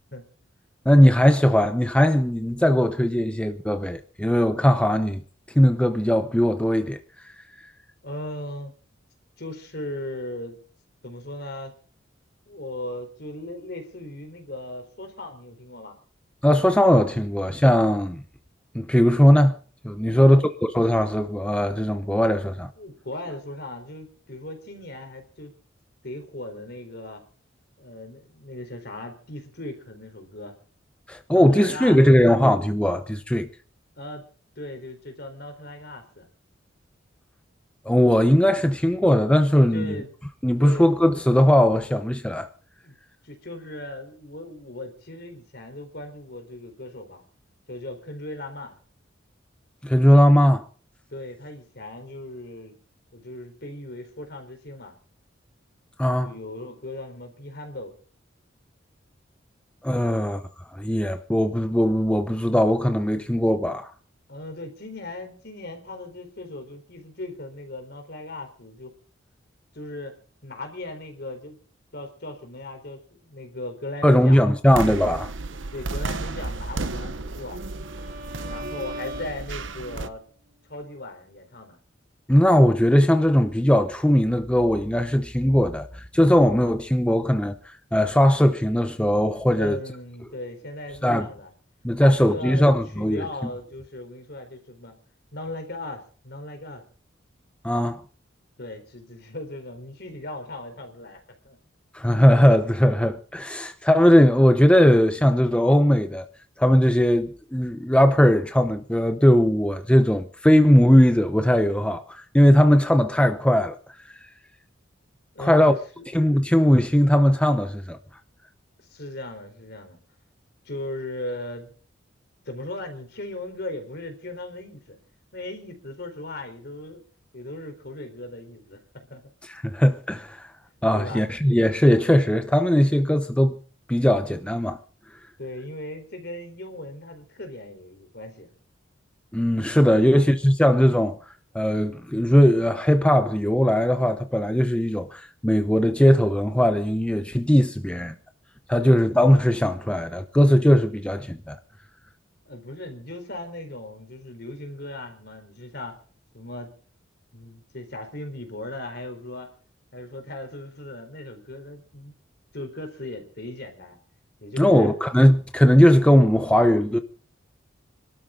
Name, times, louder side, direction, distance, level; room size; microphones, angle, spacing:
voice 1, 0.9-5.2 5.5-7.0 16.4-18.2 18.7-19.6 19.8-22.7 31.1-33.5 37.9-40.0 40.4-42.5 49.8-50.6 56.0-56.3 59.8-60.4 60.7-63.9 74.0-75.3 82.3-87.5 87.9-89.8 91.0-91.3 91.8-93.2 97.6-98.0 101.9-106.2 106.6-113.8 115.4-115.7 116.1-118.0 129.4-130.5 130.8-133.6 133.9-134.8 139.3-141.2 141.5-148.1 148.7-151.6 164.6-167.0, equal, 5° left, 0.8 m, -19 dB
voice 2, 8.0-8.7 9.4-10.6 11.0-11.7 12.5-16.0 20.0-20.5 22.4-22.5 22.8-25.5 26.0-27.2 27.8-30.6 31.3-32.3 34.0-34.2 34.6-36.3 39.7-40.1 40.6-40.9 42.8-43.0 43.2-47.2 47.7-48.8 51.1-52.7 53.1-54.9 56.2-57.9 60.1-60.3 64.3-68.9 69.7-70.1 70.4-71.6 71.9-74.5 75.7-77.6 78.4-80.2 80.7-81.8 89.5-91.5 92.0-92.7 92.9-95.0 95.3-96.8 98.6-101.2 101.4-101.6 115.3-116.1 118.8-120.0 120.7-121.7 122.5-125.0 125.3-127.0 127.3-128.8 129.1-129.2 130.9-131.2 135.4-138.5 139.9-140.2 147.8-148.2 148.8-149.0 152.5-155.9 156.3-156.7 157.3-159.5 159.9-162.1 162.5-164.0 164.4-164.9, left 1 dB, 60° left, 4.2 m, -37 dB
sound 1, 74.7-80.1, right 3 dB, 80° right, 1.1 m, -33 dB
Bowed string instrument, 77.0-80.1, equal, 50° right, 4.9 m, -40 dB
26.0 x 12.5 x 3.9 m
head